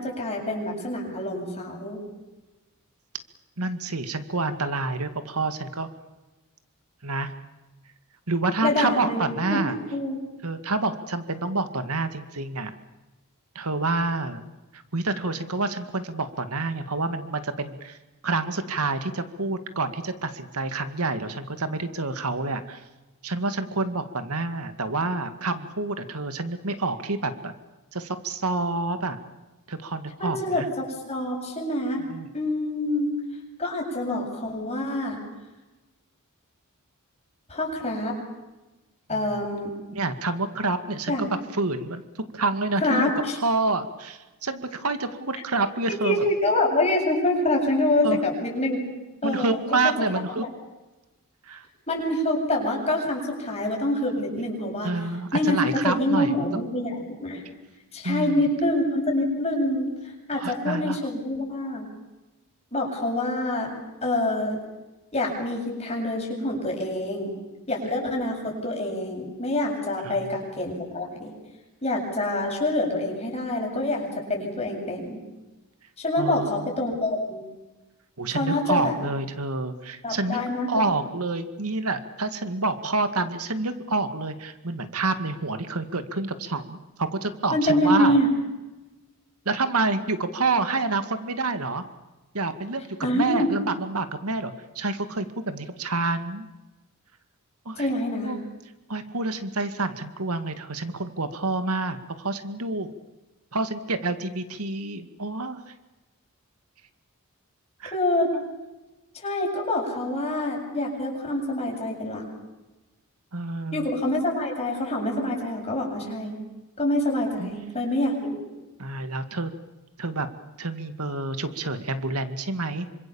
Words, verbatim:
จะกลายเป็นลักษณะอารมณ์เขา นั่นสิ ฉันกลัวอันตรายด้วย เพราะพ่อฉันก็ นะ หรือว่าถ้า ถ้าบอกต่อหน้า อืม เออ ถ้าบอก จำเป็นต้องบอกต่อหน้าจริง ๆ อะ เธอว่า อุ๊ย แต่เธอ ฉันก็ว่าฉันควรจะบอกต่อหน้าไง เพราะว่ามัน มันจะเป็นครั้งสุดท้ายที่จะพูดก่อนที่จะตัดสินใจครั้งใหญ่ แล้วฉันก็จะไม่ได้เจอเขาเลยอะ ฉันว่าฉันควรบอกต่อหน้า แต่ว่าคำพูดอะเธอ ฉันนึกไม่ออกที่แบบ แบบจะซอฟต์ ๆ อะ เธอพอนึกออกไหม? อาจจะแบบซอฟต์ ๆ ใช่ไหม? อืม อืม ก็อาจจะบอกเขาว่า "พ่อครับ" เอ่อ เนี่ย คำว่า ครับ เนี่ย ฉันก็แบบฝืนมันทุกครั้งเลยนะ ที่อยครูับ ่กับพ่ออะ ฉันไม่ค่อยจะพูดครับเลเมื่อกีเธอแ้บบ ฉันก็แบบ เมื่อกี้ฉันพูดครับ ฉันก็รู้เออ สึกแบบนิดหนึ่ง เอมันอ ฮึบก็เมข้าาใจ เลย มันฮึบ แหละ มันฮึบ แต่ว่าก็ครั้งสุดท้ายก็ต้องฮึบนิดหนึ่ง เพราะว่าเออ ไอมาัจจงัะ้นเขหลายครก็จะับยิ่งหน่อย โมโหมันต้อง ยิ่งใหญ่ไง ใชอื่ นิดหนึ่ง ม มันจะนิดหนึ่ง อาจโอ๊ย ตจะพูดายในแล้ว เชิงที่ว่า บอกเขาว่า เอ่อ อยากมีทิศทางเดินชีวิตของตัวเอง อยากเลือกอนาคตตัวเอง ไม่อยากจะไปกักเกณฑ์กับอะไร อยากจะช่วยเหลือตัวเองให้ได้ แล้วก็อยากจะเป็นที่ตัวเองเป็น ฉันวเ่าบอกเขาไปออ ตรง โอ้โฮ ๆ เขฉัานนึกออกน่าจะแบบเลยเธอ รับไดฉันน้ึกมากกว่า ออกเลย นี่แหละ ถ้าฉันบอกพ่อตามที่ฉันนึกออกเลย มันเหมือนภาพในหัวที่เคยเกิดขึ้นกับฉัน เขาก็จะตอมบันเปฉันวนยัง่า ไงอะ? "แล้วทำไม อยู่กับพ่อให้อนาคตไม่ได้เหรอ? อยากไปเลือกอยู่กับแม่ ลำบาก ๆ กับแม่เหรอ?" ใช่ เขาเคยพูดแบบนี้กับฉัน โอ๊ใจย ร้ายนะ โอ๊ย พูดแล้วฉันใจสั่น ฉันกลัวไงเธอ ฉันเป็นคนกลัวพ่อมาก เพราะพ่อฉันดุ พ่อฉันเกลียด แอล จี บี ที โอ๊ย คือ ใช่ ก็บอกเขาว่า อยากเลือกความสบายใจเป็นหลัก เอยู่กับออ เขาไม่สบายใจ เขาถามไม่สบายใจเหรอ? ก็บอกว่า "ใช่" ก็ไม่สบายใจ เลยไม่อยากอยู่ ตายแล้วเธอ เธอแบบ เธอมีเบอร์ฉุกเฉิน Ambulance ใช่ไหม?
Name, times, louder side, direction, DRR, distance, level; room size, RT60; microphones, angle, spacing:
voice 1, 0.0-2.0 8.6-9.6 9.9-10.2 30.2-32.0 32.3-33.1 33.6-35.2 37.5-38.2 39.1-39.7 41.1-41.3 42.8-43.4 46.0-48.8 49.2-49.6 50.4-50.5 51.9-54.9 55.3-57.4 57.9-59.9 60.3-61.9 62.7-63.7 64.0-64.6 65.1-67.3 67.7-71.3 71.8-75.2 76.0-77.4 78.3-78.9 80.0-80.9 87.5-88.3 93.0-93.5 97.8-98.3 107.9-108.3 109.2-112.2 113.7-116.3 116.8-118.4, left 1 dB, 30° left, 0 dB, 7.9 m, -26 dB
voice 2, 3.6-5.9 7.0-7.3 8.3-9.8 10.4-12.7 13.6-14.4 14.7-18.0 18.2-22.8 23.2-27.5 27.9-29.2 29.7-30.7 32.1-32.3 39.1-39.4 39.9-42.0 42.3-43.1 43.4-46.3 48.0-48.2 49.2-50.4 51.4-51.7 54.8-56.3 58.0-58.4 60.3-61.0 70.0-70.2 76.2-76.7 78.2-88.2 89.5-91.8 92.3-92.8 93.1-96.5 97.7-97.9 98.2-98.4 98.9-102.9 103.5-105.7 107.8-108.0 108.3-108.5 113.3-113.9 117.4-117.5 118.8-119.5 120.0-120.3 120.6-122.9, right 3 dB, 80° right, 10 dB, 2.1 m, -28 dB
27.5 x 26.0 x 7.2 m, 1.1 s
head